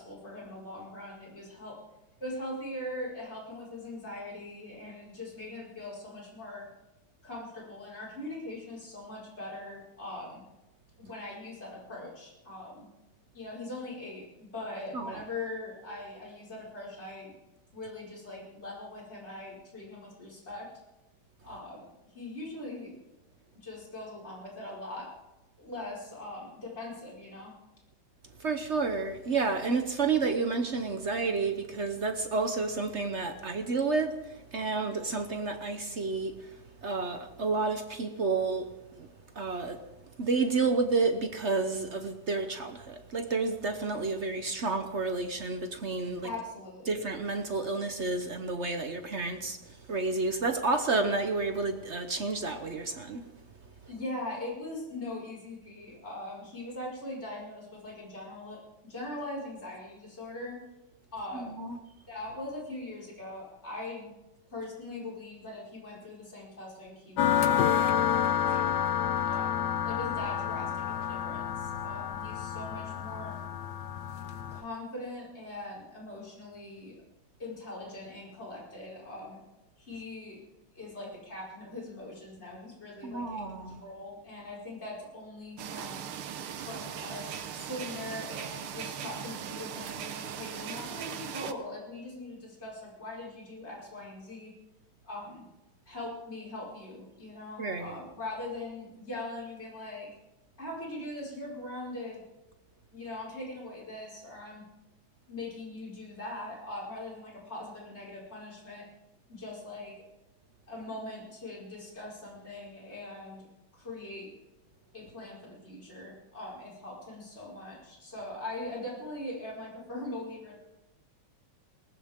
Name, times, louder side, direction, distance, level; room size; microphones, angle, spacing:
voice 1, 0.0-1.8 2.2-6.7 7.2-10.4 11.0-12.9 13.3-17.4 17.7-20.7 21.4-21.9 22.1-23.0 23.5-25.1 25.6-27.5 46.2-47.0 53.9-60.6 61.1-61.6 62.1-64.1 64.5-68.8 69.2-73.4 74.5-77.0 77.4-79.4 79.8-80.4 80.7-86.0 86.7-94.5 95.0-95.4 95.9-100.1 100.6-102.2 102.9-104.7 105.3-108.9 109.3-110.0 110.7-113.4 113.7-114.3 114.9-120.5, left 2 dB, 30° left, 5.6 m, -41 dB
voice 2, 28.4-34.1 34.5-36.3 36.8-39.1 39.4-39.8 40.2-46.3 46.9-49.6 49.9-53.2 61.3-61.8 83.0-83.8 97.6-98.0, right 3 dB, 45° right, 0.9 m, -30 dB
sound 1, 67.2-74.6, left 9 dB, 65° left, 1.2 m, -29 dB
sound 2, 85.6-91.5, right 8 dB, 80° right, 1.8 m, -39 dB
21.0 x 19.0 x 3.7 m
omnidirectional pair, 2.3 m